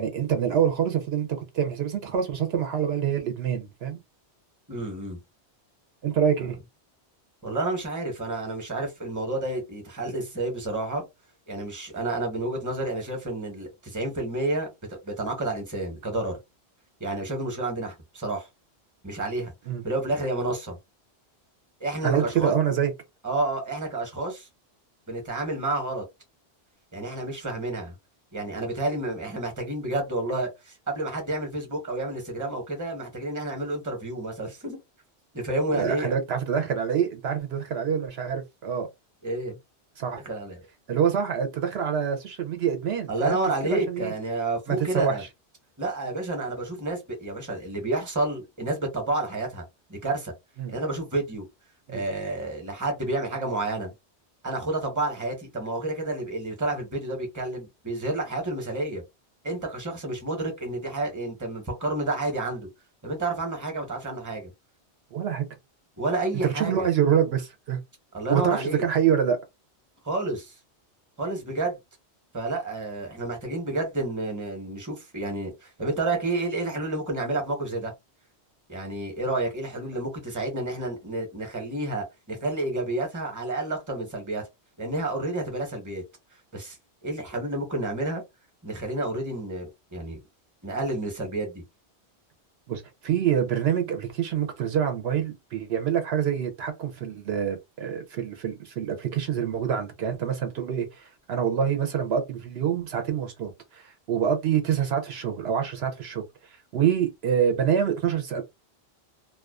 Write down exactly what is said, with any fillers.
يعني انت من الاول خالص المفروض ان انت كنت تعمل حساب، بس انت خلاص وصلت لمرحله بقى اللي هي الادمان، فاهم؟ امم. انت رايك ايه؟ والله انا مش عارف، انا انا مش عارف الموضوع ده يت- يتحل ازاي بصراحه. يعني مش انا انا من وجهه نظري انا شايف ان ال تسعين في المية بت- بتنعقد على الانسان كضرر. يعني مش شايف المشكله عندنا احنا بصراحه، مش عليها. في مم. الاول وفي الاخر هي منصه. احنا انا قلت كده، كاشخاص، اه انا زيك. اه اه احنا كاشخاص بنتعامل معاها غلط. يعني احنا مش فاهمينها. يعني انا بيتهيألي م- احنا محتاجين بجد والله، قبل ما حد يعمل فيسبوك او يعمل انستجرام او كده، محتاجين ان احنا نعمل له انترفيو مثلا نفهمه يعني لا خلي بالك، ايه. انت عارف تدخل على ايه؟ انت عارف تدخل عليه ولا مش عارف؟ اه ايه صح. دخل عليه. اللي هو صح، انت داخل على السوشيال ميديا ادمان، الله ينور فركز كده عشان عليك ايه؟ يعني ما فوق كده. تتسوحش. لا يا باشا، انا انا بشوف ناس ب... يا باشا اللي بيحصل الناس بتطبقه على حياتها، دي كارثه. يعني مم. انا بشوف فيديو مم. آه لحد بيعمل حاجه معينه، انا اخدها اطبقها على حياتي. طب ما هو كده كده اللي بي... اللي طالع في الفيديو ده بيتكلم بيظهر لك حياته المثاليه. انت كشخص مش مدرك ان دي حياه، انت مفكره ان ده عادي عنده. طب انت عارف عنه حاجه ما تعرفش عنه حاجه ولا حاجه. ولا اي انت بتشوف اللي هو عايز حاجه. يقوله لك بس، الله وما ينور تعرفش اذا كان عليك. حقيقي ولا لا. خالص. خالص بجد. فلا آه، احنا محتاجين بجد ان ن- نشوف يعني. طب انت رايك ايه، ايه إيه الحلول اللي ممكن نعملها في موقف زي ده؟ يعني ايه رايك، ايه الحلول اللي ممكن تساعدنا ان احنا ن- نخليها نخلي ايجابياتها على الاقل اكتر من سلبياتها، لانها اوريدي هتبقى لها سلبيات. بس ايه الحلول اللي ممكن نعملها نخلينا اوريدي يعني نقلل من السلبيات دي؟ بص، في برنامج ابلكيشن ممكن تنزله على الموبايل، بيعمل لك حاجه زي التحكم في ال في ال في ال في الابلكيشنز اللي موجوده عندك. يعني انت مثلا بتقول له ايه؟ انا والله مثلا بقضي في اليوم ساعتين مواصلات، وبقضي تسع ساعات في الشغل او عشر ساعات في الشغل، وبنام اتناشر ساعه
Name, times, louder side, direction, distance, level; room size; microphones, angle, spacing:
voice 1, 0.0-4.0 6.0-6.6 19.7-19.8 22.0-22.9 35.7-38.9 40.0-40.2 40.9-43.4 43.7-44.1 44.7-45.2 50.6-50.7 51.9-52.0 65.1-65.4 66.5-67.8 68.3-69.4 92.7-108.4, right 8 dB, 75° right, 0.8 m, -26 dB
voice 2, 4.7-5.2 6.4-6.5 7.4-11.0 11.5-16.4 17.0-18.5 19.0-19.5 19.8-20.8 21.8-22.5 23.2-24.5 25.1-26.0 26.9-27.9 28.3-34.8 35.3-36.1 39.2-39.6 40.2-40.6 43.1-45.2 45.8-49.6 49.9-50.3 50.7-51.5 51.9-53.9 54.4-59.0 59.4-62.7 63.0-64.5 66.0-66.9 68.1-68.8 70.0-70.5 71.2-71.8 72.3-77.9 78.7-84.4 84.8-86.0 86.5-86.8 87.0-88.2 88.6-90.2 90.6-91.6, right 2 dB, 20° right, 0.9 m, -30 dB
2.3 x 2.3 x 2.3 m
omnidirectional pair, 1.1 m